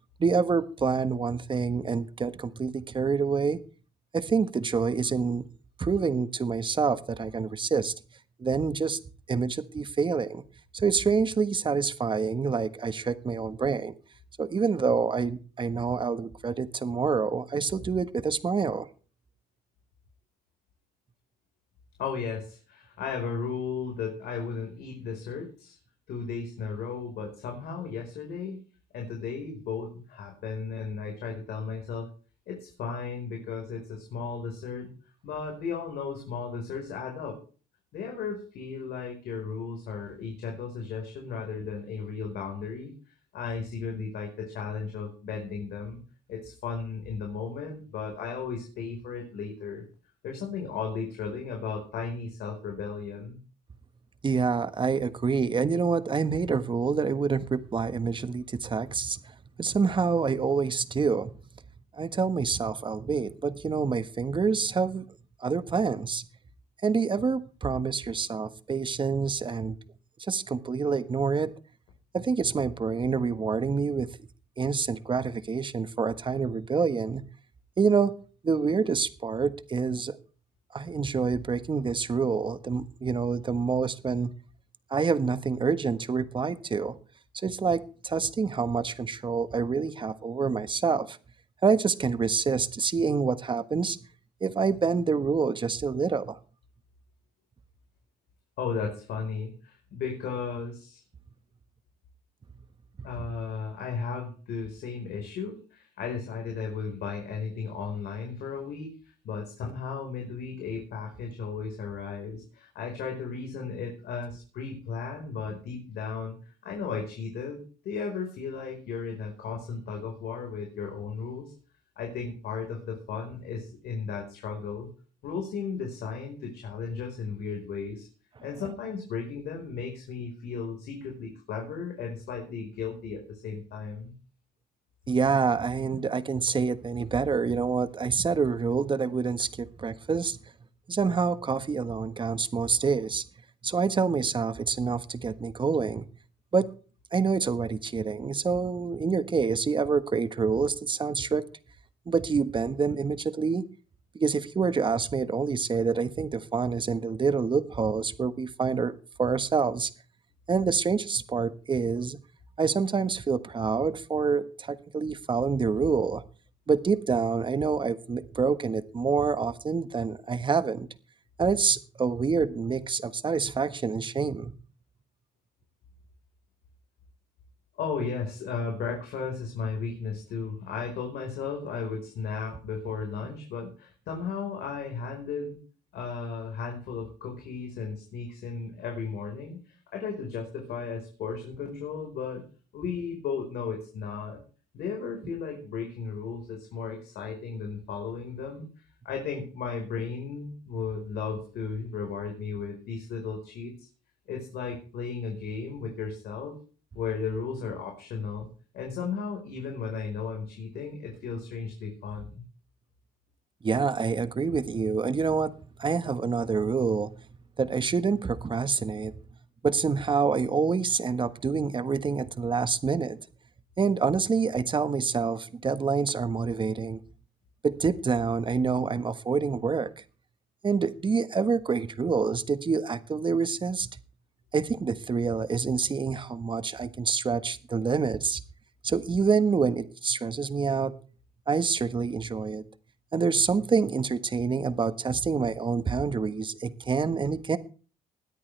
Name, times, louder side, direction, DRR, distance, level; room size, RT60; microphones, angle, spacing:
voice 1, 0.2-3.6 4.1-5.5 5.8-7.9 8.4-9.0 9.3-10.4 10.7-13.9 14.4-18.9 54.2-59.2 59.6-61.3 61.9-65.0 65.4-66.2 66.8-69.8 70.2-71.5 72.1-74.1 74.6-77.2 77.8-78.1 78.4-80.2 80.7-84.3 84.9-87.0 87.4-91.2 91.6-94.0 94.4-96.4 135.1-140.4 140.9-143.2 143.6-146.1 146.5-146.7 147.1-151.4 152.1-153.6 154.1-158.9 159.2-159.9 160.5-162.2 162.6-166.2 166.7-170.9 171.4-174.5 213.6-215.5 215.8-217.1 217.6-219.1 219.6-223.2 223.8-227.0 227.6-230.0 230.6-233.9 234.5-238.4 238.8-240.9 241.5-242.6 243.1-247.6, right 5 dB, 30° right, 12 dB, 1.4 m, -27 dB
voice 2, 22.0-25.8 26.1-28.6 28.9-32.1 32.5-34.9 35.2-37.4 37.9-42.9 43.3-46.0 46.3-49.8 50.2-53.4 98.6-101.0 103.0-116.4 116.6-121.5 122.0-124.9 125.2-128.1 128.4-134.1 177.8-185.6 185.9-192.4 192.7-194.4 194.7-203.9 204.3-206.5 206.9-208.5 208.7-212.4, left 5 dB, 70° left, 2 dB, 4.9 m, -35 dB
20.0 x 13.5 x 3.4 m, 0.38 s
cardioid pair, 110°, 17 cm